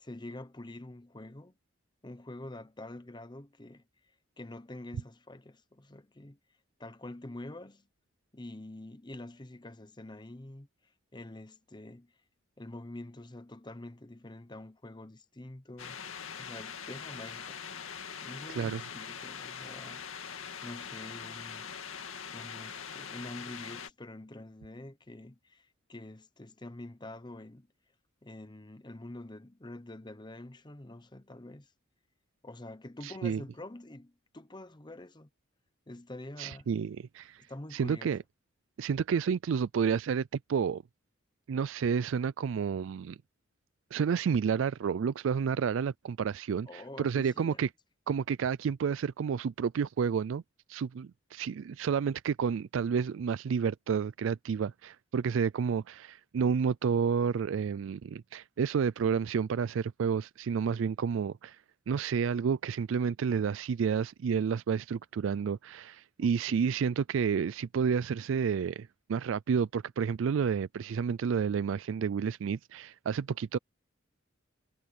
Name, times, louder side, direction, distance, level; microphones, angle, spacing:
voice 1, 0.0-1.5 2.0-3.8 4.4-6.4 6.8-7.9 8.3-10.7 11.1-12.1 12.6-16.0 16.4-17.6 18.2-20.1 20.6-21.7 22.3-27.7 28.2-31.7 32.4-35.3 35.9-36.7 37.4-38.2 46.7-47.6 66.2-66.6, left 1 dB, 20° left, 1.0 m, -46 dB
sound 1, 15.8-23.9, left 7 dB, 80° left, 2.1 m, -42 dB
voice 2, 33.0-33.4 36.4-38.2 38.8-40.8 41.5-43.2 43.9-47.7 48.1-50.4 50.7-61.6 61.9-73.6, right 6 dB, 70° right, 0.3 m, -30 dB
head